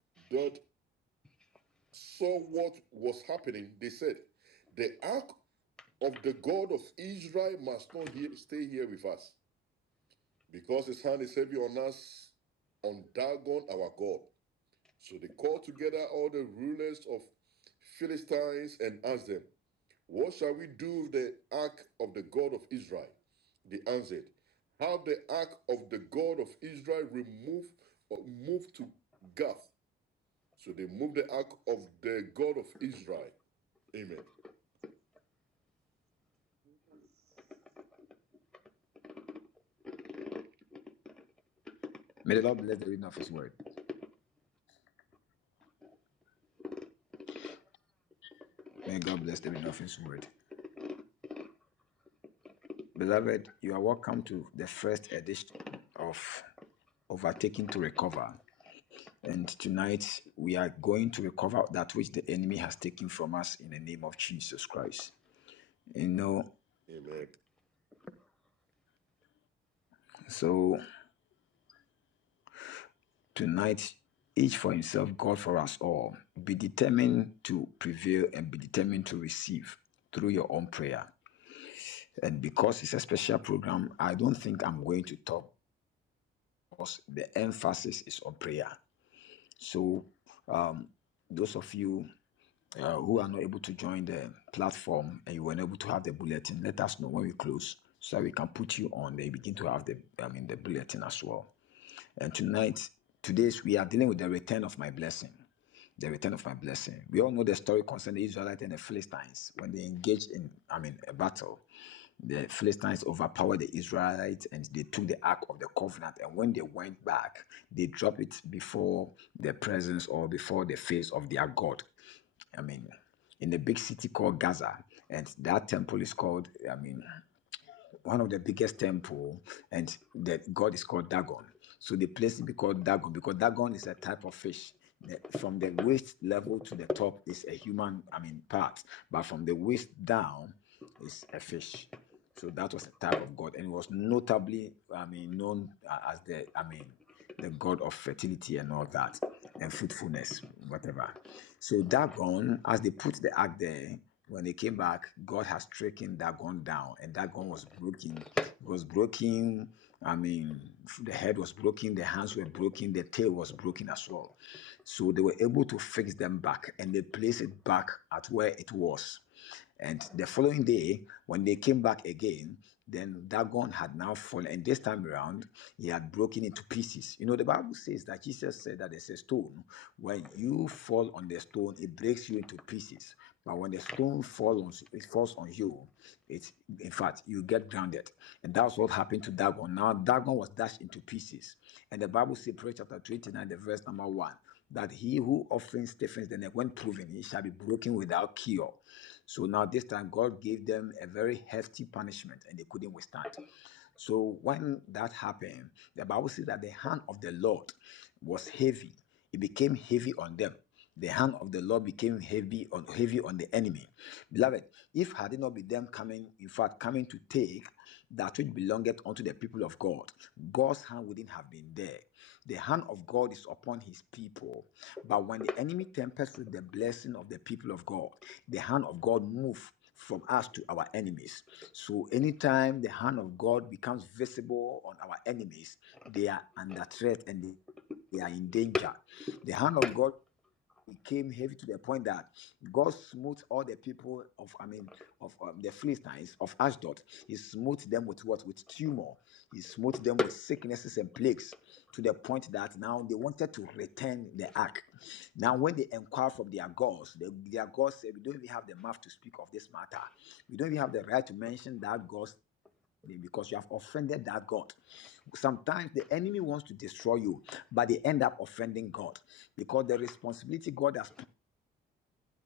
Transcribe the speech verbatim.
that saw what was happening, they said, the ark of the God of Israel must not here, stay here with us, because his hand is heavy on us, on Dagon our God. So they called together all the rulers of Philistines and asked them, what shall we do with the ark of the God of Israel? They answered, have the ark of the God of Israel removed or moved to Gath. So they moved the ark of the God of Israel. Amen. May the Lord bless the reading of his word. May God bless the reading of his word. Beloved, you are welcome to the first edition of Overtaking to Recover. And tonight we are going to recover that which the enemy has taken from us in the name of Jesus Christ. You know, amen. So tonight, each for himself, God for us all. Be determined to prevail and be determined to receive through your own prayer. And because it's a special program, I don't think I'm going to talk, because the emphasis is on prayer. So um, those of you uh, who are not able to join the platform and you were not able to have the bulletin, let us know when we close so that we can put you on. They begin to have the I mean the bulletin as well. And tonight, today we are dealing with the return of my blessing. The return of my blessing. We all know the story concerning the Israelites and the Philistines when they engaged in I mean a battle. The Philistines overpowered the Israelites and they took the Ark of the Covenant, and when they went back, they dropped it before the presence or before the face of their God. I mean, in a big city called Gaza, and that temple is called, I mean, one of the biggest temple, and that God is called Dagon. So they placed it because Dagon, because Dagon is a type of fish. From the waist level to the top is a human, I mean, part, but from the waist down is a fish. So that was the type of God, and it was notably, I mean, known as the, I mean, the God of fertility and all that, and fruitfulness, whatever. So Dagon, as they put the ark there, when they came back, God has stricken Dagon down, and Dagon was broken. It was broken. I mean, the head was broken, the hands were broken, the tail was broken as well. So they were able to fix them back, and they placed it back at where it was. And the following day, when they came back again, then Dagon had now fallen. And this time around, he had broken into pieces. You know, the Bible says that Jesus said that there's a stone. When you fall on the stone, it breaks you into pieces. But when the stone falls, it falls on you, it's, in fact, you get grounded. And that's what happened to Dagon. Now, Dagon was dashed into pieces. And the Bible says, Proverbs chapter twenty-nine, the verse number one, that he who often stiffens the neck when proven, he shall be broken without cure. So now this time God gave them a very hefty punishment and they couldn't withstand. So when that happened, the Bible says that the hand of the Lord was heavy. It became heavy on them. The hand of the Lord became heavy on heavy on the enemy. Beloved, if had it not been them coming, in fact, coming to take that which belongeth unto the people of God, God's hand wouldn't have been there. The hand of God is upon his people. But when the enemy tempers with the blessing of the people of God, the hand of God moves from us to our enemies. So anytime the hand of God becomes visible on our enemies, they are under threat and they, they are in danger. The hand of God became heavy to the point that God smote all the people of, I mean, of um, the Philistines of Ashdod. He smote them with what? With tumor. He smote them with sicknesses and plagues to the point that now they wanted to return the ark. Now, when they inquire from their gods, they, their gods say, we don't even have the mouth to speak of this matter. We don't even have the right to mention that God's because you have offended that God. Sometimes the enemy wants to destroy you, but they end up offending God because the responsibility God has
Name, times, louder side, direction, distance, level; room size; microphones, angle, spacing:
voice 1, 1.9-4.2 4.5-5.3 6.0-9.3 10.5-12.3 12.8-14.2 15.0-17.2 17.8-19.4 20.1-21.7 22.0-23.1 23.6-24.2 24.8-27.7 28.1-28.9 29.2-29.6 30.6-33.3 33.9-34.2 36.9-37.0 66.9-67.3, right 8 dB, 55° right, 0.8 m, -36 dB
voice 2, 37.8-38.1 39.0-39.4 39.8-40.4 40.7-41.3 41.6-42.0 43.2-43.3 43.6-44.1 45.8-46.0 46.6-46.9 47.3-47.5 48.6-49.0 49.6-49.7 50.2-51.5 52.4-52.9 55.5-56.1 56.6-56.7 57.7-57.8 58.9-59.0 68.0-68.1 135.0-135.9 136.5-136.6 136.9-137.0 140.8-141.1 142.1-142.5 143.1-143.2 145.2-145.3 147.4-147.5 148.8-148.9 149.2-149.8 151.2-151.4 151.9-152.0 158.1-158.5 170.0-170.2 180.0-180.1 183.9-184.0 203.2-203.5 206.8-206.9 208.3-208.4 225.0-225.1 235.9-236.1 236.7-236.8 237.9-238.3 238.7-238.8 239.2-239.5 239.8-239.9 244.9-245.0 248.9-249.0 249.7-249.8 250.2-250.3 254.4-254.6 260.0-260.1, left 2 dB, 5° left, 1.2 m, -40 dB
voice 3, 42.2-43.5 48.2-48.3 48.9-50.2 53.0-55.4 56.0-56.5 57.1-58.3 58.7-65.1 65.5-65.6 65.9-66.5 67.1-67.2 70.1-71.0 72.5-72.9 73.4-73.9 74.4-79.8 80.1-81.1 81.4-85.5 86.8-88.8 89.1-90.9 91.3-92.1 92.7-97.7 98.0-101.5 101.8-102.9 103.2-105.3 105.7-119.1 119.3-122.2 122.5-123.0 123.4-127.2 127.7-134.7 135.0-137.1 137.4-140.5 141.0-141.8 142.4-143.1 143.4-146.9 147.4-149.1 149.6-154.0 154.3-158.2 158.7-159.7 160.0-172.6 172.9-194.3 194.7-203.3 203.8-208.9 209.3-210.5 211.0-229.7 230.0-237.6 238.1-238.7 239.5-240.1 240.9-244.9 245.2-250.3 250.7-254.7 255.0-262.3 263.0-264.6 264.9-271.2, left 12 dB, 70° left, 0.6 m, -33 dB
15.0 x 10.0 x 2.2 m
cardioid pair, 90°, 20 cm